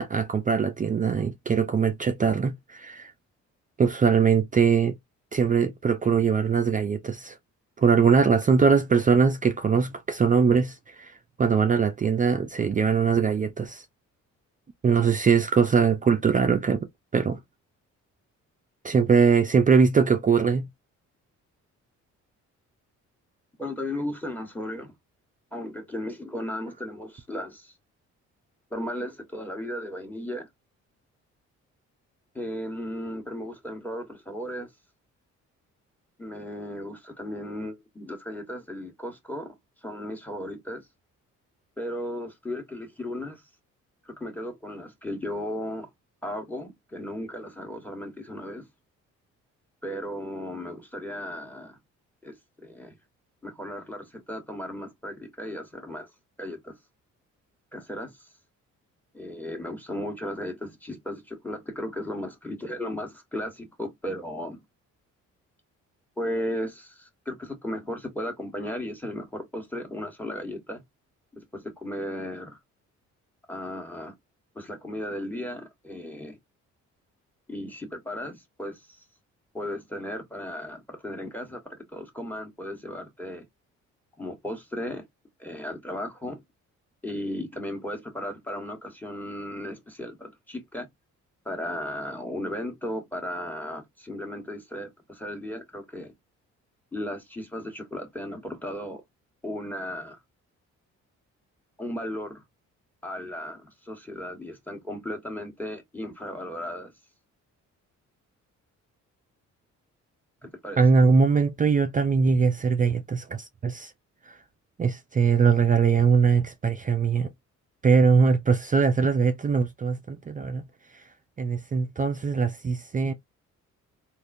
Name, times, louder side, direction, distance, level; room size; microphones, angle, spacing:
voice 1, 0.0-3.1 3.8-5.0 5.3-7.4 7.8-13.8 14.8-16.9 17.1-17.4 18.8-20.7 110.8-113.9 114.2-114.4 114.8-117.3 117.8-120.7 120.9-121.0 121.4-123.1, right 5 dB, 25° right, 0.4 m, -22 dB
voice 2, 23.6-24.9 25.5-27.7 28.7-30.5 32.3-34.7 36.2-39.5 39.8-40.9 41.8-43.4 44.0-45.9 46.2-48.7 49.8-51.8 52.2-52.9 53.4-56.1 56.4-56.7 57.7-58.3 59.1-64.6 66.2-70.8 71.3-72.6 73.5-74.1 74.5-76.4 77.5-79.0 79.5-83.4 84.2-85.0 85.4-86.4 87.0-90.9 91.4-96.1 96.9-99.0 99.4-100.2 101.8-102.4 103.0-106.9 110.4-110.8, left 1 dB, 5° left, 1.2 m, -35 dB
3.4 x 2.5 x 2.5 m
cardioid pair, 90°, 30 cm